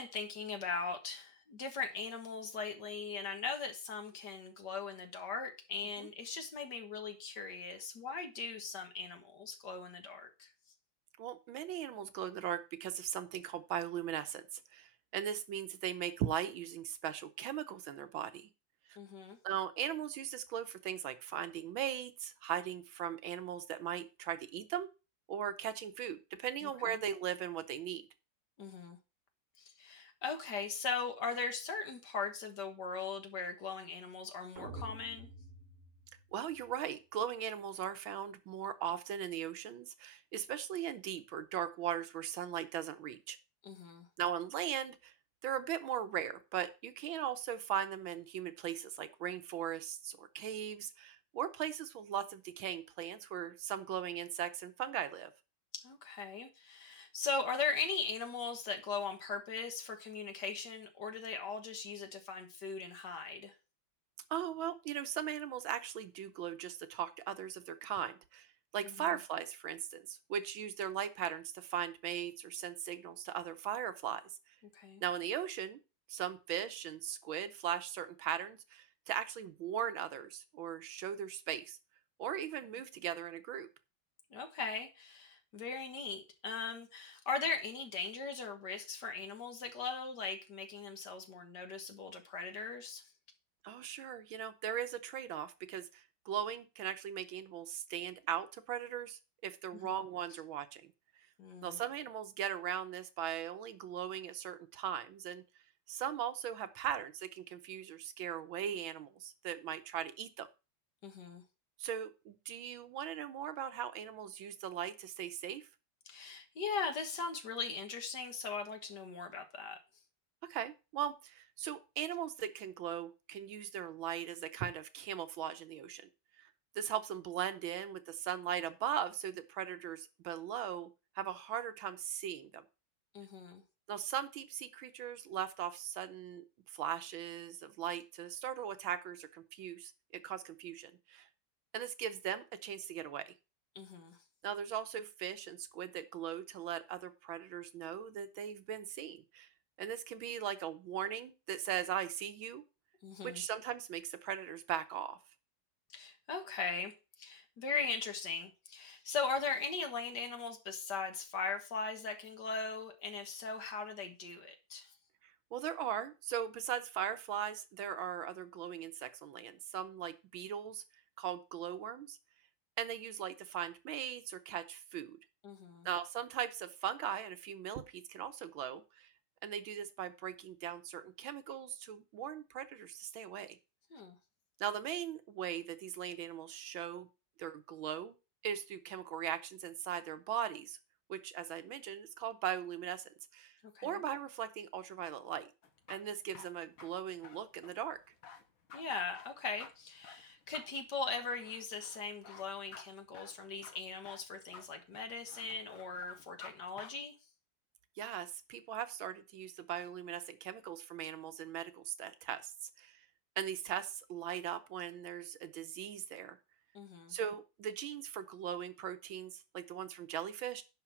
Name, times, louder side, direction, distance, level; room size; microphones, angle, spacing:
voice 1, 0.0-10.5 19.0-19.4 28.6-29.0 29.6-35.3 43.6-44.1 55.7-63.6 68.9-69.0 74.7-75.0 84.3-93.0 99.8-100.0 101.4-101.8 111.0-111.4 116.1-119.8 133.1-133.6 143.8-144.2 153.0-153.4 155.9-156.9 157.2-164.9 175.4-175.9 183.9-184.2 193.8-194.0 198.7-207.1 216.7-217.2, left 5 dB, 55° left, 2.0 m, -39 dB
voice 2, 11.2-18.5 19.4-24.9 25.3-28.0 36.3-43.4 44.2-45.1 45.4-55.3 64.3-74.2 75.0-75.8 76.1-81.8 82.2-83.7 93.6-100.9 101.6-105.4 105.9-110.5 111.8-115.7 120.5-126.1 126.4-130.9 131.1-132.6 133.9-141.3 141.7-143.3 144.4-149.5 149.8-152.6 153.2-155.2 165.2-170.8 171.2-172.2 172.8-175.2 175.8-179.1 179.4-183.6 184.6-187.1 187.4-188.1 188.4-190.8 191.1-193.5 193.8-195.5 195.9-198.0 208.0-213.1 213.4-216.4 217.1-220.6, right 10 dB, 75° right, 1.6 m, -39 dB
sound 1, 34.6-36.7, right 2 dB, 45° right, 1.3 m, -48 dB
sound 2, 195.6-206.5 206.8-206.9, left 6 dB, 90° left, 2.1 m, -53 dB
10.5 x 4.0 x 7.0 m
omnidirectional pair, 2.2 m